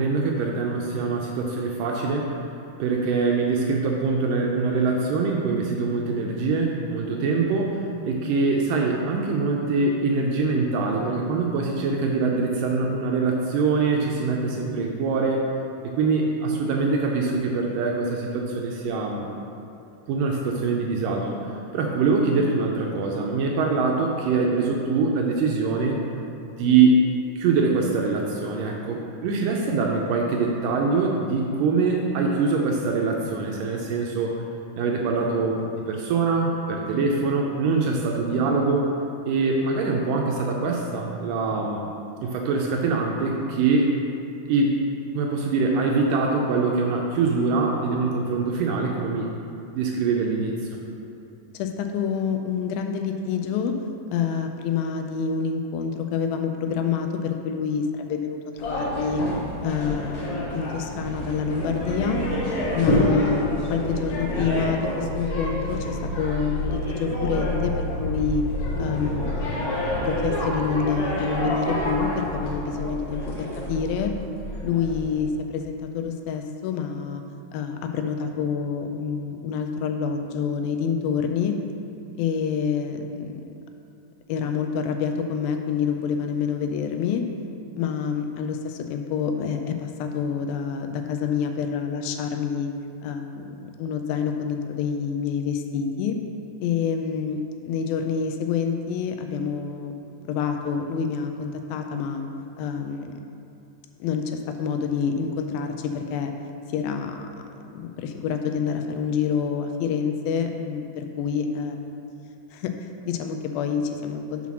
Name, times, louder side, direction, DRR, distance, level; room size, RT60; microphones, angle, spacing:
voice 1, 0.0-2.4 2.8-15.5 15.8-19.3 20.1-21.4 21.7-26.0 26.4-26.9 27.4-34.3 34.8-38.9 39.3-41.9 42.2-43.9 44.5-44.8 45.2-49.3 49.7-50.8, right 4 dB, 80° right, 0 dB, 2.0 m, -23 dB
voice 2, 51.5-53.7 54.1-59.2 59.6-62.2 62.7-68.4 68.8-69.5 70.0-74.1 74.6-77.2 77.5-81.6 82.2-83.4 84.3-87.2 87.8-92.7 93.0-96.2 96.6-99.9 100.3-102.2 102.6-103.1 104.0-106.3 106.7-107.3 107.7-112.0 112.5-114.5, left 6 dB, 85° left, 5 dB, 2.3 m, -27 dB
Sardinia-Sardaigne-Italy-bar-on-the-beach, 58.6-75.2, left 1 dB, 60° left, 1.5 m, -28 dB
5.8 x 5.6 x 6.1 m, 2.7 s
omnidirectional pair, 4.3 m